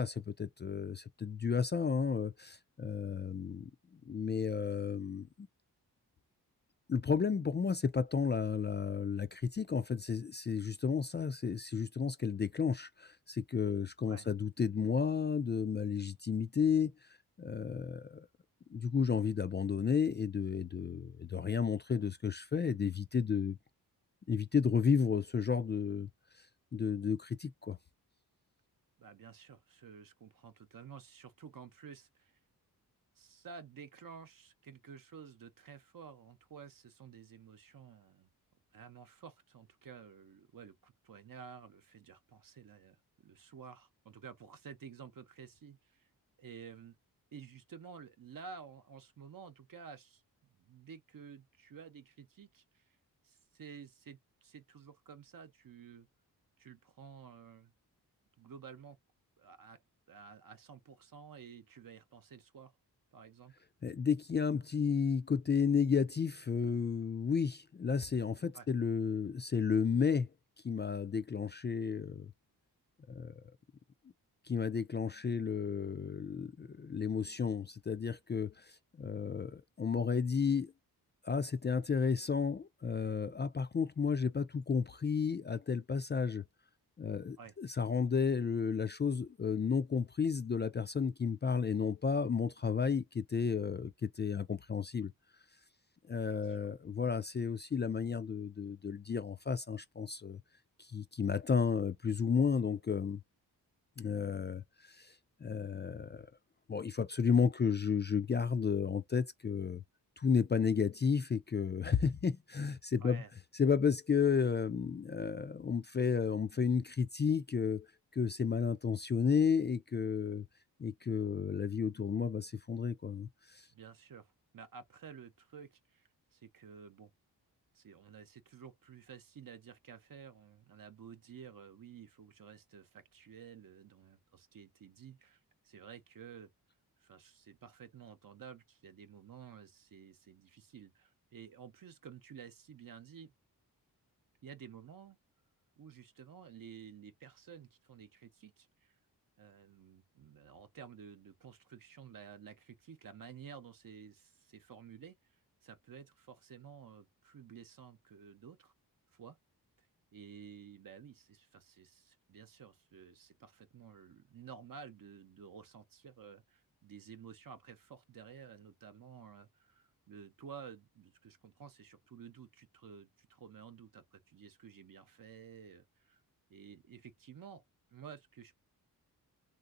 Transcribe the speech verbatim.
Ah, c'est peut-être, heu, c'est peut-être dû à ça, hein, heu, hem, mais hem le problème pour moi, c'est pas tant la la la critique en fait, c'est c'est justement ça, c'est c'est justement ce qu'elle déclenche. C'est que je commence Ouais. à douter de moi, de ma légitimité, heu, du coup, j'ai envie d'abandonner et de et de et de rien montrer de ce que je fais et d'éviter de éviter de revivre ce genre de de de critiques, quoi. Bah, bien sûr, je je comprends totalement, surtout qu'en plus ça déclenche quelque chose de très fort en toi. Ce sont des émotions, heu, vraiment fortes. En tout cas, heu, ouais, le coup de poignard, le fait d'y repenser là, heu, le soir, en tout cas pour cet exemple précis et hem et justement l là, en en ce moment, en tout cas, ch dès que tu as des critiques, c'est c'est c'est toujours comme ça? Tu tu le prends, heu, globalement à à à cent pour cent et tu vas y repenser le soir, par exemple? Beh, dès qu'il y a un petit côté négatif, heu, oui, là, c'est en fait, Ouais. c'est le c'est le «mais» qui m'a déclenché, heu heu, qui m'a déclenché le l'émotion. C'est-à-dire que, heu, on m'aurait dit: «Ah, c'était intéressant, heu, ah, par contre, moi, j'ai pas tout compris à tel passage». Heu, Ouais. ça rendait le la chose, heu, non comprise de la personne qui me parle et non pas mon travail qui était, heu, qui était incompréhensible. Bien sûr. Heu, voilà, c'est aussi la manière de de de le dire en face, hein, je pense, heu, qui qui m'atteint, heu, plus ou moins donc hem, heu heu, bon, il faut absolument que je je garde, heu, en tête que tout n'est pas négatif et que c'est pas Ouais. c'est pas parce que, hem, heu, on me fait, heu, on me fait une critique, heu, que c'est mal intentionné et que et que la vie autour de moi va s'effondrer, quoi, hein. Bien sûr, mais après le truc, c'est que bon, c'est on a c'est toujours plus facile à dire qu'à faire. On on a beau dire, heu: «Oui, il faut que je reste factuel, heu, dans dans ce qui a été dit». C'est vrai que, enfin, c'est parfaitement entendable qu'il y a des moments, heu, c'est c'est difficile et en plus, comme tu l'as si bien dit il y a des moments où justement les les personnes qui font des critiques, hem, bah, en termes de de construction de la de la critique, la manière dont c'est c'est formulé, ça peut être forcément, heu, plus blessant que d'autres fois et bah, oui, c'est enfin, c'est c bien sûr, ce c'est parfaitement l normal de de ressentir, heu, des émotions après fortes derrière et notamment, heu, le toi, de ce que je comprends, c'est surtout le doute. Tu te tu te remets en doute après, tu dis: «Est-ce que j'ai bien fait?» heu et effectivement, moi, ce que je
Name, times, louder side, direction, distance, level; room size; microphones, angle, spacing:
voice 1, 0.0-5.5 6.9-18.3 18.7-23.6 24.3-26.1 26.3-26.5 26.7-27.8 63.8-70.3 70.6-72.3 73.1-73.3 74.4-80.7 81.2-86.4 87.0-95.1 96.1-100.4 100.8-103.2 104.0-106.3 106.7-109.8 110.2-113.2 113.5-117.9 118.1-120.5 120.8-123.7, left 6 dB, 30° left, 0.3 m, -32 dB
voice 2, 29.0-32.4 33.2-38.3 38.7-46.1 46.4-47.0 47.3-52.8 53.2-56.1 56.6-57.7 58.4-59.0 59.4-59.8 60.1-62.7 63.1-63.5 68.5-68.7 87.4-87.6 96.4-96.7 113.0-113.3 123.7-127.1 127.7-135.4 135.6-136.5 137.0-143.3 144.4-145.2 145.8-148.9 149.4-158.7 159.1-159.4 159.8-159.9 160.1-176.2 176.5-177.6 177.9-178.6, right 7 dB, 55° right, 0.8 m, -52 dB
3.3 x 2.6 x 2.5 m
cardioid pair, 75°, 40 cm